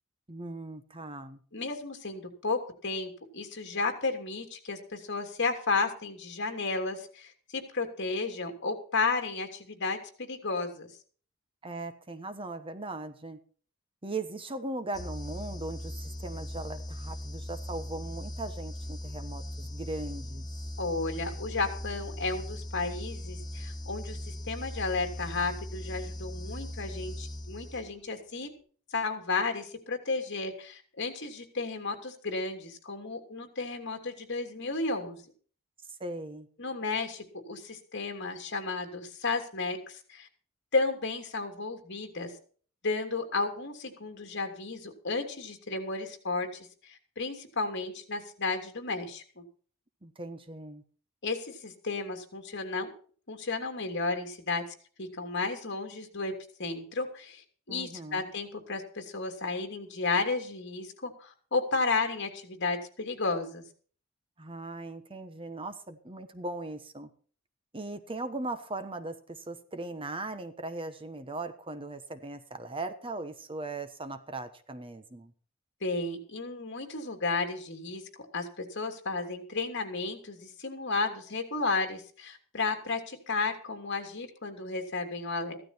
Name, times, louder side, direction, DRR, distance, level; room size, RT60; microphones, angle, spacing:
voice 1, 0.3-1.4 11.6-13.4 14.0-20.5 35.9-36.5 50.0-50.8 57.7-58.3 64.4-67.1 67.7-75.3, right 2 dB, 25° right, 10 dB, 1.2 m, -39 dB
voice 2, 1.5-10.9 20.8-28.5 28.9-35.2 36.6-40.3 40.7-42.3 42.8-49.4 51.2-52.9 53.3-54.6 55.0-56.3 56.6-63.6 75.8-78.0 78.3-85.6, left 3 dB, 60° left, 5 dB, 3.0 m, -33 dB
sound 1, 14.9-28.1, left 1 dB, ahead, 3.9 m, -39 dB
15.5 x 12.5 x 4.4 m, 0.43 s
head